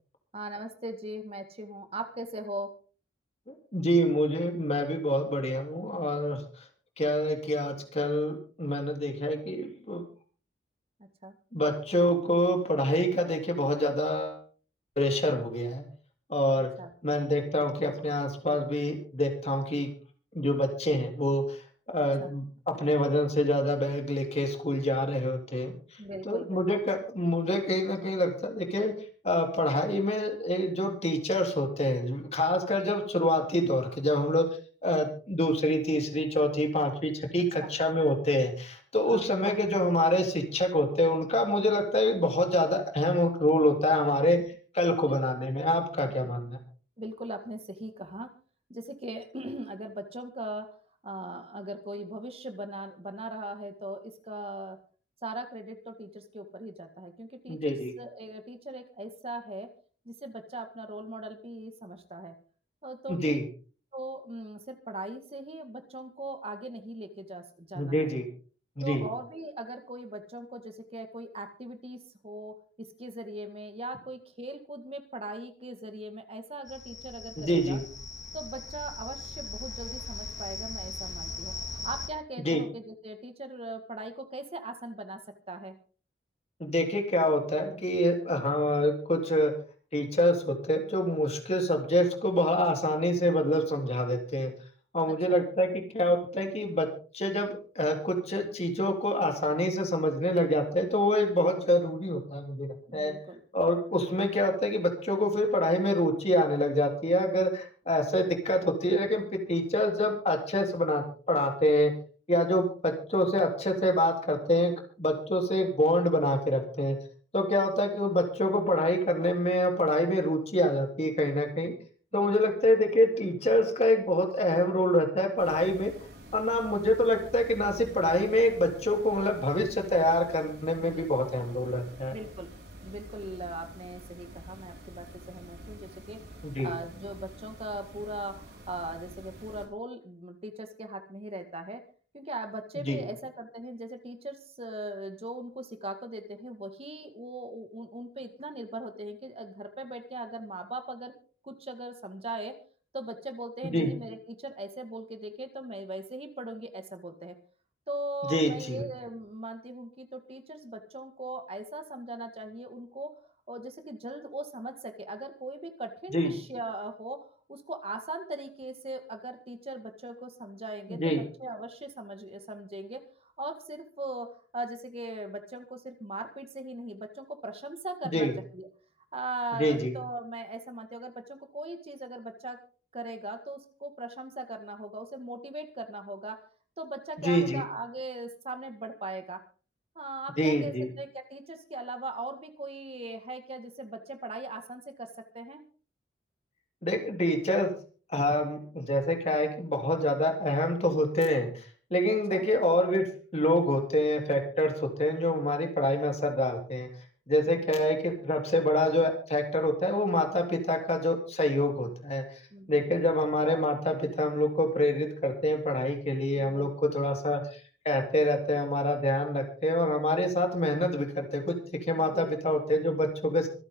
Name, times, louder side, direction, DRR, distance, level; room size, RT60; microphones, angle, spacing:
voice 1, 0.3-2.7 11.2-11.3 16.8-16.9 22.2-22.3 26.0-26.8 37.6-37.7 39.1-39.3 44.9-45.2 46.2-46.3 47.0-48.3 48.7-50.7 51.0-54.8 55.2-59.7 60.1-62.3 62.8-63.4 63.9-68.1 68.8-77.8 78.3-81.5 81.8-85.2 85.5-85.7 95.1-95.4 102.9-103.4 122.1-122.3 130.8-131.3 132.1-132.5 132.8-136.2 136.6-141.8 142.1-151.1 151.4-152.5 152.9-157.3 157.9-163.1 163.5-167.2 167.5-171.1 171.4-173.0 173.4-174.3 174.5-178.7 179.1-182.6 182.9-186.4 186.8-189.4 190.0-195.1 195.3-195.6 202.1-202.4 207.5-207.8 211.8-211.9 212.5-213.1 216.4-217.0 222.0-222.3, right 1 dB, 30° right, 8 dB, 1.9 m, -39 dB
voice 2, 3.5-6.4 7.0-10.0 11.5-14.4 15.0-15.8 16.3-16.7 17.0-19.9 20.3-21.6 21.9-25.7 26.2-28.9 29.2-34.5 34.8-44.5 44.7-46.6 57.5-57.9 63.1-63.4 67.7-68.3 68.8-69.1 77.4-77.8 82.5-82.6 86.6-89.5 89.9-94.5 94.9-96.9 97.1-103.1 103.5-111.9 112.3-114.7 115.0-117.0 117.3-121.7 122.1-125.9 126.3-132.2 136.4-136.7 142.9-143.0 153.6-153.9 158.3-158.8 166.1-166.3 170.9-171.2 178.0-178.3 179.6-179.9 187.2-187.6 190.4-190.9 196.8-197.7 198.1-201.6 201.9-203.1 203.3-206.9 207.3-212.2 212.7-217.6 217.9-221.6 221.9-223.5, left 1 dB, 35° left, 4 dB, 3.4 m, -26 dB
sound 1, 76.7-82.1, left 3 dB, 20° left, 2.0 m, -39 dB
sound 2, 125.4-139.7, right 1 dB, 65° right, 6.9 m, -48 dB
26.0 x 8.9 x 3.8 m, 0.39 s
head